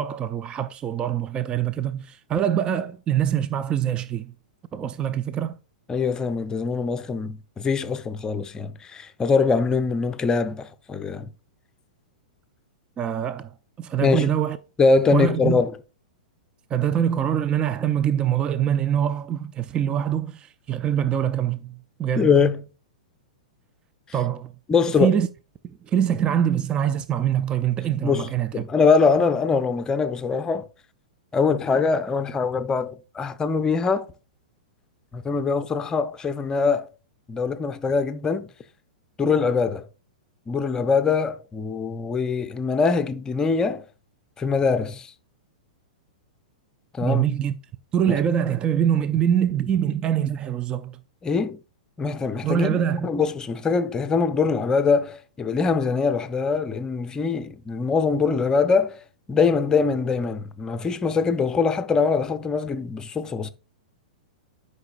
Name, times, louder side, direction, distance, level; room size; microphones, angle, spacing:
voice 1, 0.0-4.3 4.7-5.6 13.0-14.6 15.1-15.6 16.7-22.3 24.1-24.5 25.0-25.3 25.6-28.6 47.0-47.5 47.9-51.0 52.4-53.1, right 9 dB, 25° right, 0.4 m, -24 dB
voice 2, 5.9-11.3 14.0-14.3 14.8-15.8 22.2-22.6 24.7-25.2 28.0-30.7 31.3-34.1 35.1-36.9 37.3-38.5 39.2-39.8 40.5-43.8 44.4-45.1 46.9-47.3 48.0-48.2 51.2-51.6 52.0-52.8 53.0-59.0 59.3-63.5, left 5 dB, 15° left, 0.6 m, -23 dB
11.5 x 5.3 x 2.5 m
figure-of-eight pair, 105°, 4 cm